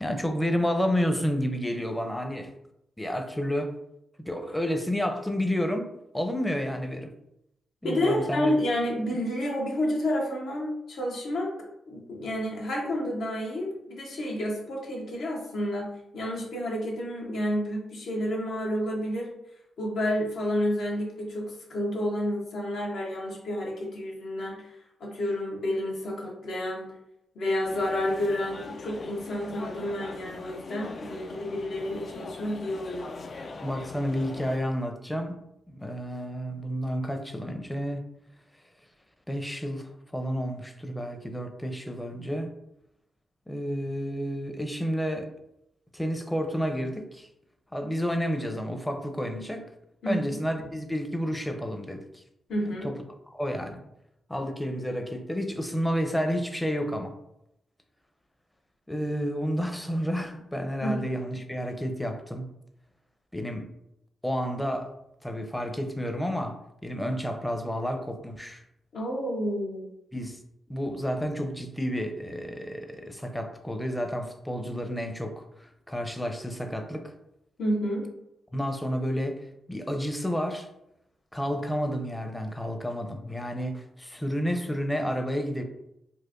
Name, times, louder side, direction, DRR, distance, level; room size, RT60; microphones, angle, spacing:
voice 1, 0.0-2.5 3.0-3.7 4.3-5.9 6.1-7.1 7.8-8.5 33.6-35.4 35.7-38.0 39.3-42.5 43.5-45.3 45.9-47.3 47.7-49.7 50.1-52.2 52.8-52.9 53.3-53.8 54.3-57.2 58.9-62.5 63.3-63.7 64.2-64.9 65.2-68.6 70.1-70.4 70.7-77.1 78.5-80.7 81.3-85.6, equal, 10° left, 5 dB, 0.6 m, -30 dB
voice 2, 7.8-11.5 11.9-19.3 19.8-26.9 27.3-33.1 50.0-50.4 52.5-52.9 60.8-61.0 68.9-69.9 77.6-78.1, left 1 dB, 75° left, -2 dB, 1.1 m, -30 dB
sound 1, 27.6-34.6, left 3 dB, 50° left, 0.4 m, -41 dB
4.3 x 2.4 x 2.5 m, 0.82 s
supercardioid pair, 50°, 0 cm